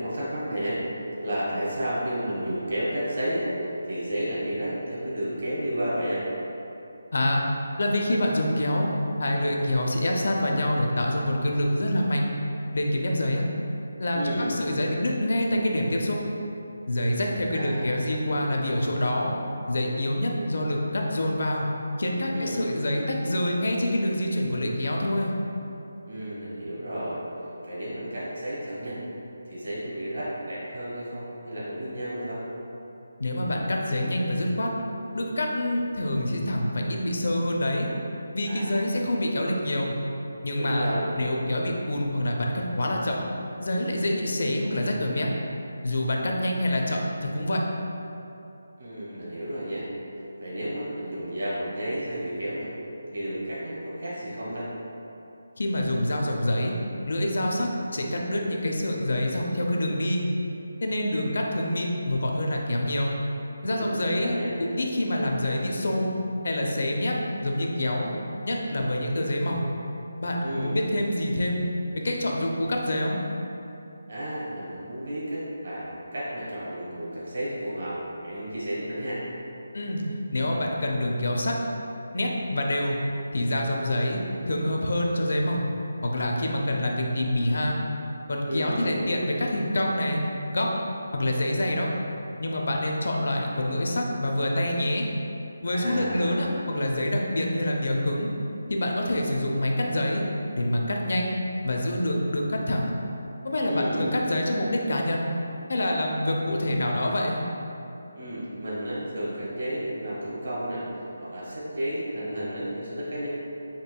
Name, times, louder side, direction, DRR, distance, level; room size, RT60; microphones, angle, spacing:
voice 1, 0.0-6.3 14.1-14.6 17.5-18.3 22.3-22.7 26.0-27.2 27.6-29.0 29.4-32.4 38.4-38.8 40.5-41.0 48.8-49.9 50.4-52.7 53.1-54.7 63.7-64.5 70.4-70.9 74.1-79.2 88.5-89.0 95.7-96.5 103.6-104.2 108.1-113.3, equal, 60° right, -8 dB, 1.4 m, -32 dB
voice 2, 7.1-7.4 7.8-8.9 9.2-12.2 12.7-13.5 14.0-16.2 16.9-19.4 19.7-21.7 22.0-25.3 33.2-34.7 35.1-37.9 38.3-39.9 40.4-43.2 43.6-45.3 45.8-47.6 55.6-56.7 57.1-60.2 60.8-63.2 63.6-64.4 64.8-66.1 66.4-67.2 67.4-68.1 68.4-69.6 70.2-71.6 71.9-73.2 79.7-81.6 82.1-83.0 83.3-84.2 84.5-85.6 86.0-87.8 88.3-90.2 90.5-90.8 91.1-91.9 92.4-95.1 95.6-98.3 98.7-100.2 100.6-101.4 101.6-102.9 103.4-105.3 105.7-107.4, left 1 dB, 55° left, 0 dB, 0.4 m, -26 dB
4.3 x 3.0 x 2.2 m, 2.8 s
figure-of-eight pair, 175°, 0 cm